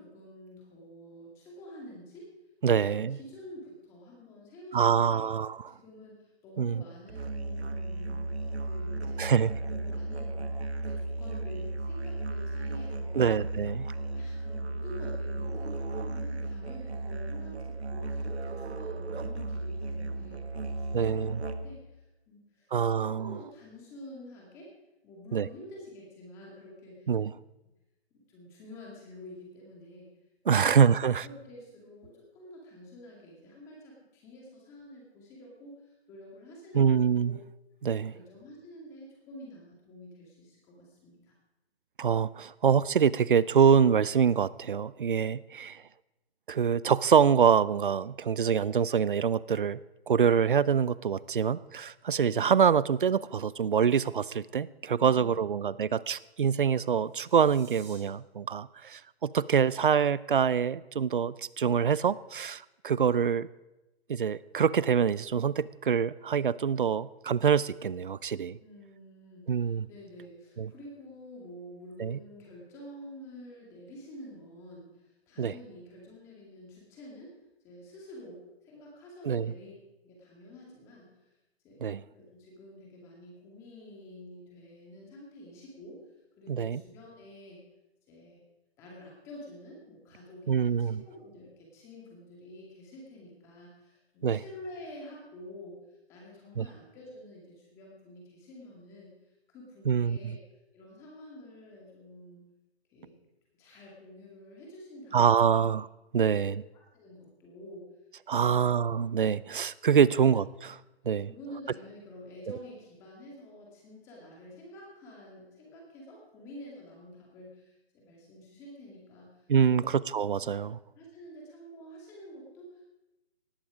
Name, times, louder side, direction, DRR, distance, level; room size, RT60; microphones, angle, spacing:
voice 1, 0.0-2.3 2.7-5.3 5.7-9.4 9.6-10.6 10.8-13.3 13.9-21.2 21.5-24.7 25.0-27.1 27.6-27.7 28.1-30.1 30.5-37.3 38.0-41.3 55.0-55.6 68.6-77.4 77.6-79.7 80.0-81.3 81.6-81.9 82.1-86.0 86.4-87.6 88.1-88.4 88.8-95.8 96.1-99.2 99.5-100.4 100.7-102.4 102.9-103.1 103.5-105.7 106.2-107.9 108.3-108.7 110.1-110.3 111.3-119.4 119.7-119.9 120.5-122.8, left 1 dB, 10° left, -2 dB, 2.2 m, -49 dB
voice 2, 2.6-3.2 4.7-5.7 6.6-6.8 9.2-9.5 13.1-13.9 20.9-21.4 22.7-23.4 25.3-25.5 27.1-27.3 30.5-31.3 36.7-37.4 37.8-38.1 42.0-45.8 46.5-49.8 50.1-63.5 64.1-68.6 69.5-69.8 70.6-70.7 72.0-72.2 75.4-75.5 79.2-79.5 81.8-82.0 86.5-86.8 90.5-91.0 94.2-94.4 96.6-96.7 99.9-100.4 105.1-105.9 106.1-106.6 108.3-110.5 111.0-111.3 119.5-120.8, right 7 dB, 55° right, 20 dB, 0.6 m, -25 dB
Musical instrument, 7.1-21.8, right 2 dB, 80° right, 1.6 m, -35 dB
sound 1, 57.0-58.0, right 6 dB, 10° right, 1.4 m, -54 dB
18.5 x 15.0 x 5.0 m, 1.0 s
hypercardioid pair, 175°, 32 cm